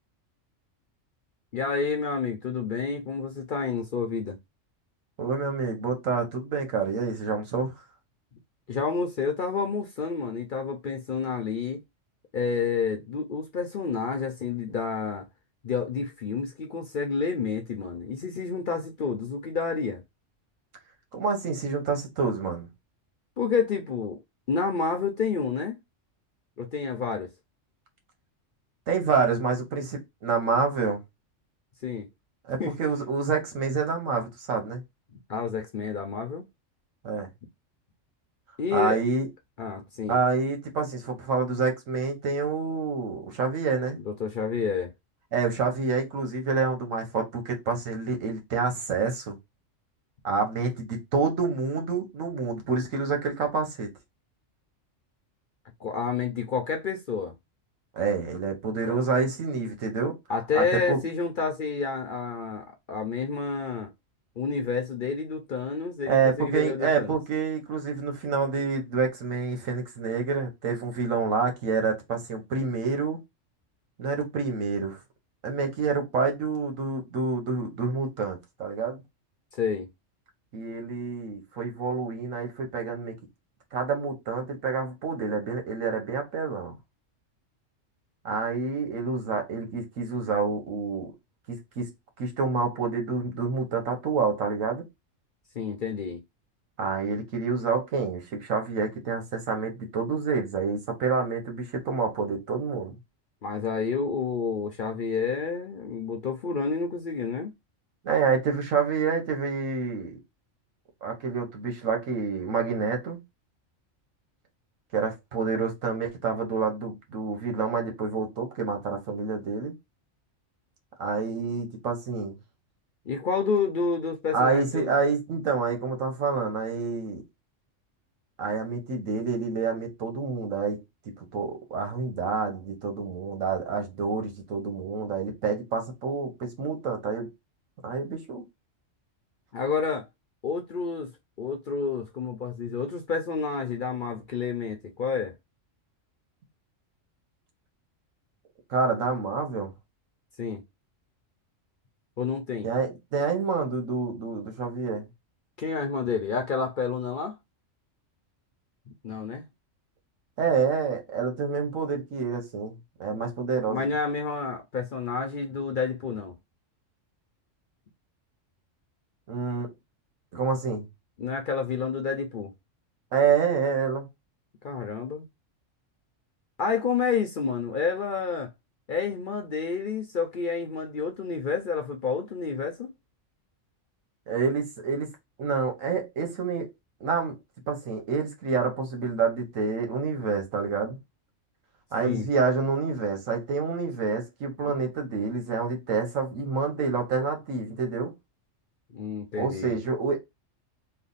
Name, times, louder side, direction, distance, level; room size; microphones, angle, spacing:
voice 1, 1.5-4.4 8.7-11.8 12.3-15.3 15.6-20.0 23.4-24.2 24.5-25.8 26.6-27.3 31.8-32.1 32.6-32.7 35.3-36.4 38.6-39.0 39.6-40.2 44.1-44.9 55.8-57.3 58.9-59.0 60.3-63.9 64.4-67.2 79.5-79.9 95.6-96.2 103.4-107.5 123.1-124.9 139.5-140.1 140.4-141.1 141.4-145.3 150.4-150.6 152.2-152.7 155.6-157.3 159.0-159.4 163.7-166.4 171.2-172.5 174.6-175.2 176.6-178.5 178.9-182.9 192.0-192.3 194.6-194.7 198.9-199.8, left 5 dB, 55° left, 0.6 m, -29 dB
voice 2, 5.2-7.7 21.1-22.7 28.9-31.0 32.4-34.8 37.0-37.3 38.7-39.3 40.1-44.0 45.3-49.3 50.2-53.9 58.0-60.2 60.5-61.0 66.1-73.2 74.0-75.0 75.4-79.0 80.5-83.1 83.7-86.8 88.2-91.1 91.5-91.9 92.2-94.8 96.8-102.9 108.0-110.2 111.0-113.2 114.9-119.8 121.0-122.4 124.3-127.2 128.4-137.3 137.8-138.4 148.7-149.7 152.6-155.1 160.4-163.9 169.3-169.7 170.3-170.9 173.1-174.1 184.3-186.7 187.0-187.4 187.7-191.0 191.9-198.1 199.4-200.2, right 5 dB, 85° right, 1.4 m, -28 dB
3.3 x 2.1 x 3.9 m
omnidirectional pair, 1.3 m